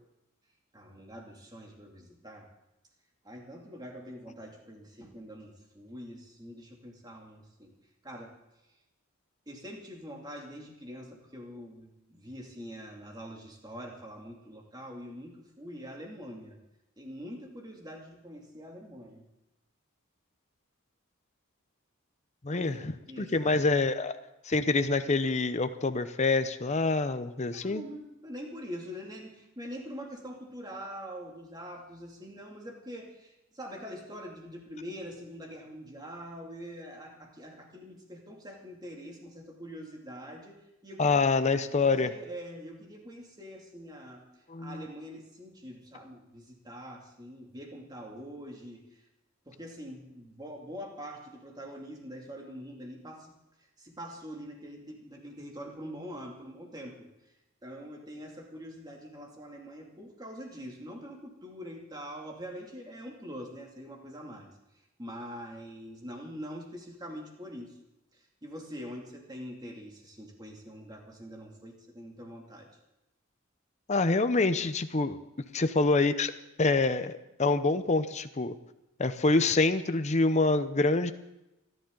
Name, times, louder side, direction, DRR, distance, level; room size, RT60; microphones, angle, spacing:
voice 1, 0.7-2.5 3.2-7.7 8.0-8.3 9.5-16.6 17.0-19.2 22.5-22.8 23.1-23.5 27.5-40.6 40.8-41.2 41.9-44.3 44.6-49.0 49.5-53.3 53.8-57.1 57.6-64.5 65.0-67.8 68.4-72.7, equal, 20° right, 0 dB, 2.5 m, -44 dB
voice 2, 22.4-22.9 23.2-24.1 24.4-27.8 41.0-42.1 44.5-44.9 73.9-75.2 75.5-76.3 76.6-77.1 77.4-78.5 79.0-81.1, left 3 dB, 35° left, 10 dB, 0.7 m, -26 dB
30.0 x 11.5 x 3.9 m, 0.93 s
head